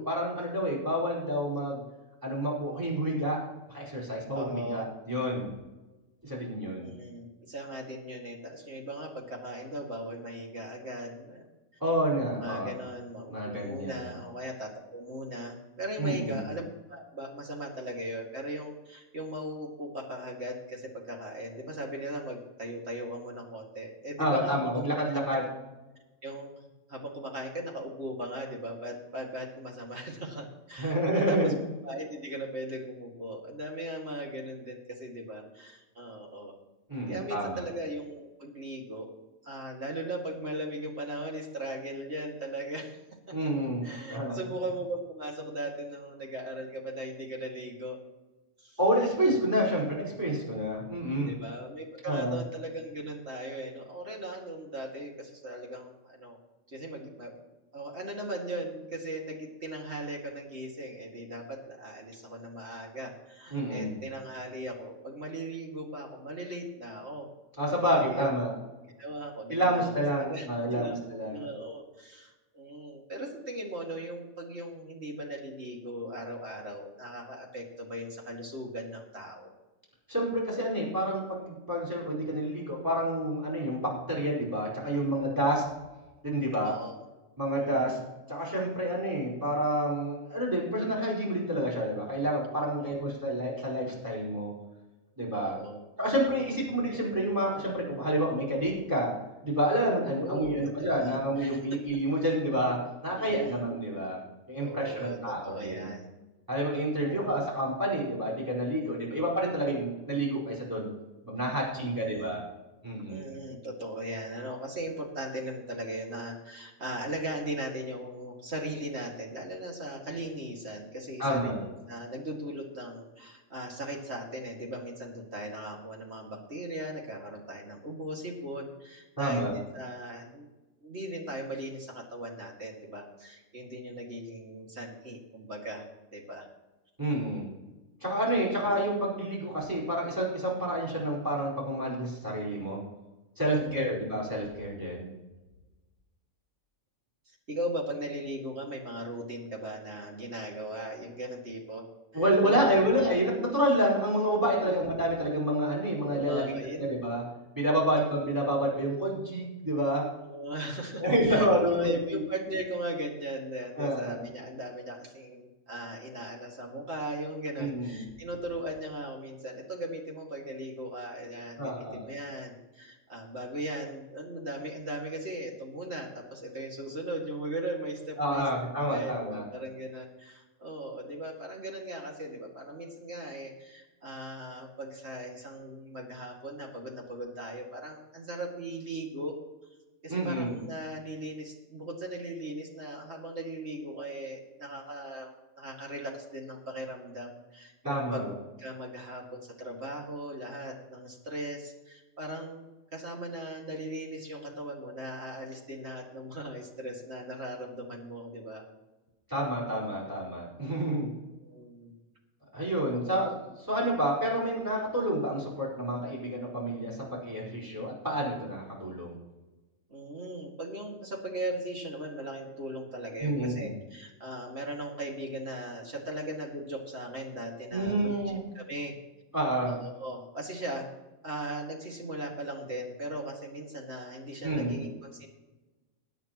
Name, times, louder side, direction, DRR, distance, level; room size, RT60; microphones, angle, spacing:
voice 1, 0.0-1.8 2.2-3.4 3.7-5.5 6.2-6.9 11.8-12.7 13.3-14.1 16.0-16.4 24.2-25.5 30.8-31.6 36.9-37.6 43.3-44.4 48.8-51.4 52.0-52.4 63.5-63.9 67.6-68.5 69.5-71.5 80.1-85.6 86.2-86.8 87.4-88.0 88.3-94.5 95.2-95.6 96.0-99.1 99.4-104.2 104.5-105.9 106.5-110.9 111.2-112.4 112.8-113.3 121.2-121.6 129.2-129.6 137.0-137.5 138.0-142.8 143.4-145.1 152.1-157.2 157.6-160.1 161.0-162.2 163.8-164.2 167.6-168.0 171.6-172.0 178.2-179.4 190.1-190.6 197.8-198.3 209.3-211.1 212.5-213.3 213.7-219.2 223.2-223.7 227.7-228.4 229.3-229.8 234.4-234.8, right 1 dB, 15° right, -6 dB, 4.7 m, -29 dB
voice 2, 4.3-4.9 6.8-11.4 12.3-25.4 26.2-36.5 37.1-39.1 39.4-43.0 43.3-43.5 43.8-48.0 48.6-48.8 51.2-56.4 56.7-57.4 57.7-67.3 67.9-68.3 69.0-71.0 71.3-79.5 86.6-86.9 87.6-88.0 92.6-93.0 95.3-95.8 96.2-96.4 100.0-101.6 103.1-103.6 104.6-106.1 107.0-107.3 108.8-109.2 111.7-112.4 113.1-130.5 130.8-135.8 136.1-136.5 138.3-138.4 143.4-143.9 147.3-151.9 152.1-152.6 154.6-154.9 156.0-156.9 157.8-157.9 160.2-178.4 178.9-189.3 190.0-202.7 202.9-208.6 211.4-211.9 212.9-213.2 219.9-228.9 229.6-230.9 231.2-235.3, right 1 dB, 50° right, 0 dB, 2.4 m, -38 dB
21.0 x 8.8 x 3.0 m, 1.1 s
omnidirectional pair, 1.4 m